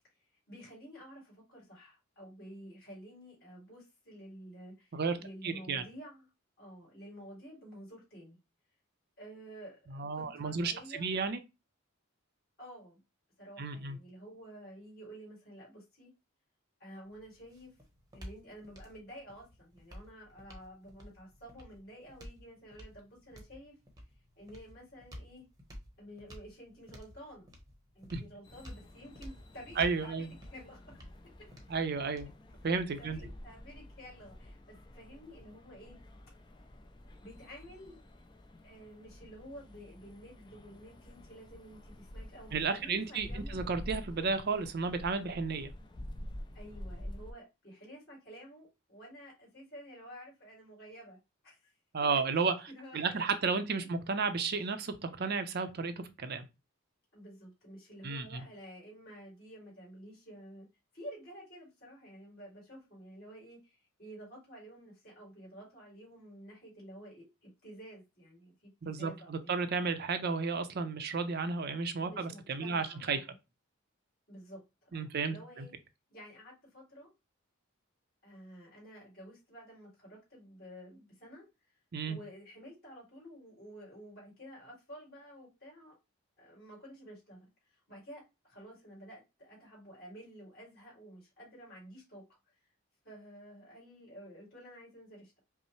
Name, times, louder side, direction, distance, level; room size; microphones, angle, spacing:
voice 1, 0.5-6.3 6.6-8.4 9.2-11.1 12.6-13.0 13.4-16.1 16.8-17.7 18.1-23.8 24.4-25.5 26.0-27.5 27.9-31.0 31.7-31.8 33.0-36.0 37.2-38.0 38.6-43.6 46.5-51.2 51.4-51.7 52.3-53.3 54.5-54.7 57.1-60.7 60.9-69.3 72.0-73.4 74.3-75.7 76.1-77.1 78.2-81.4 82.0-85.9 86.4-88.2 88.5-92.2 93.0-95.4, equal, 45° left, 2.3 m, -51 dB
voice 2, 5.4-5.8 9.9-11.4 13.6-14.0 28.1-28.2 29.8-30.3 31.7-32.3 32.6-33.2 42.5-45.7 51.9-52.5 52.9-56.5 58.0-58.4 68.8-73.2 74.9-75.7 81.9-82.2, right 4 dB, 50° right, 0.5 m, -33 dB
sound 1, 17.1-33.1, equal, 20° right, 0.8 m, -52 dB
sound 2, 28.4-47.3, left 1 dB, 20° left, 0.4 m, -49 dB
5.3 x 2.0 x 3.1 m
head